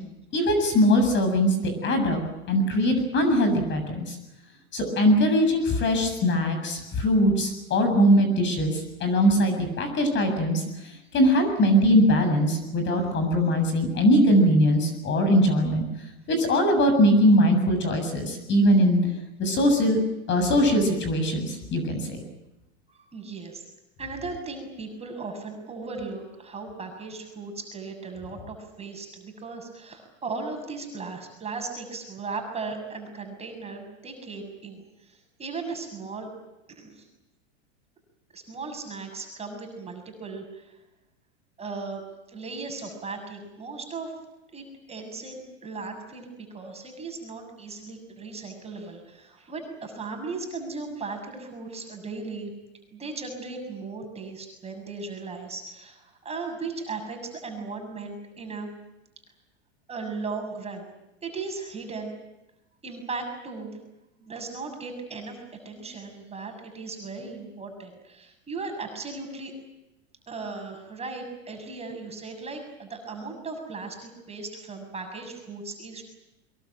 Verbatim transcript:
Even small servings they add up and create unhealthy patterns. So encouraging fresh snacks, fruits or homemade dishes alongside the packaged items can help maintain balance without compromising any convenience or enjoyment. So it's all about making mindful choices even in the social uh, social situations you can say. Yes. Another thing people often overlook how packaged foods create a lot of waste because all of these plas- plastics, wrapper and container they came in. Even a small small snacks come with multiple uh, layers of packing. Most of it ends in landfill because it is not easily recyclable. When uh, families consume packed foods daily, they generate more taste when they realize, uh, which affects the environment in a, a long run. It is hidden impact too does not get enough attention, but it is very important. You are absolutely uh, right. Earlier, you said like the amount of plastic waste from packaged foods is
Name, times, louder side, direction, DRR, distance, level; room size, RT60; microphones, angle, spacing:
voice 1, 0.3-2.2 2.5-4.2 4.7-10.6 11.1-15.9 16.3-19.0 19.4-20.0 20.3-22.2, equal, 35° left, 7 dB, 7.7 m, -21 dB
voice 2, 22.9-23.6 24.0-36.3 36.8-37.1 38.3-40.7 41.6-42.0 42.3-44.1 44.5-52.5 52.9-58.8 59.9-60.9 61.2-62.1 62.8-63.8 64.2-65.4 65.7-69.5 70.3-76.0, right 4 dB, 20° right, 4 dB, 6.9 m, -37 dB
24.0 x 22.5 x 9.0 m, 0.94 s
hypercardioid pair, 115°, 35 cm